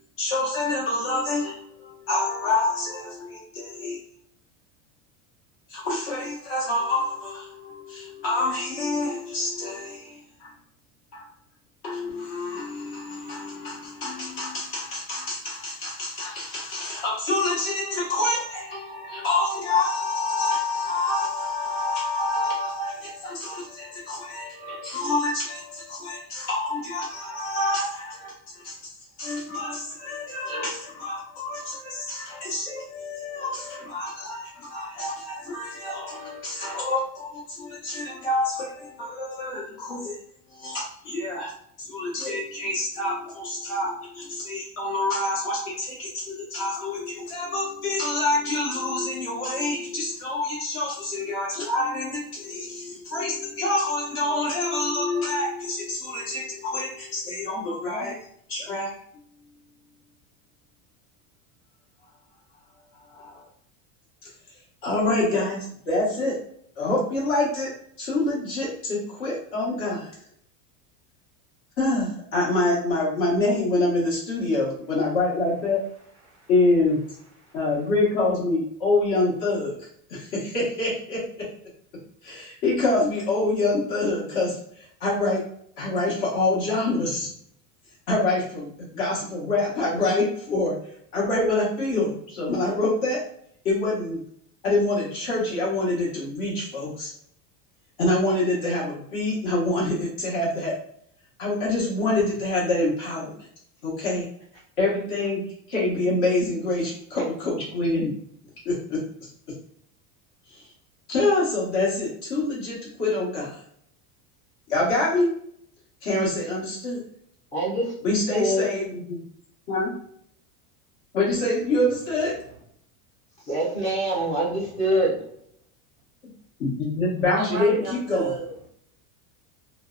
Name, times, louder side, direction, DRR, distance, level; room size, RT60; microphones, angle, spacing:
voice 1, 0.2-4.0 5.7-10.5 11.1-11.3 11.8-28.8 29.2-40.2 40.5-41.5 41.8-58.2 58.5-58.9 63.1-63.4 64.8-66.3 66.8-67.7 68.0-70.1 71.8-75.8 76.5-77.0 77.5-81.2 82.2-85.4 85.8-87.3 88.1-90.7 91.1-93.2 93.6-94.2 94.6-97.1 98.0-100.7 101.4-103.5 103.8-104.2 104.8-105.4 105.7-108.1 108.6-109.3 110.5-110.7 111.1-113.6 114.7-115.3 116.0-117.0 118.0-119.2 119.7-119.9 121.1-122.3 126.6-128.3, left 2 dB, 50° left, -5 dB, 1.1 m, -26 dB
voice 2, 117.5-117.9 118.3-118.6 123.4-125.2, right 1 dB, 15° left, -6 dB, 0.5 m, -25 dB
voice 3, 127.2-128.7, right 4 dB, 40° right, 1 dB, 0.4 m, -31 dB
2.6 x 2.0 x 2.3 m, 0.65 s
supercardioid pair, 175°, 41 cm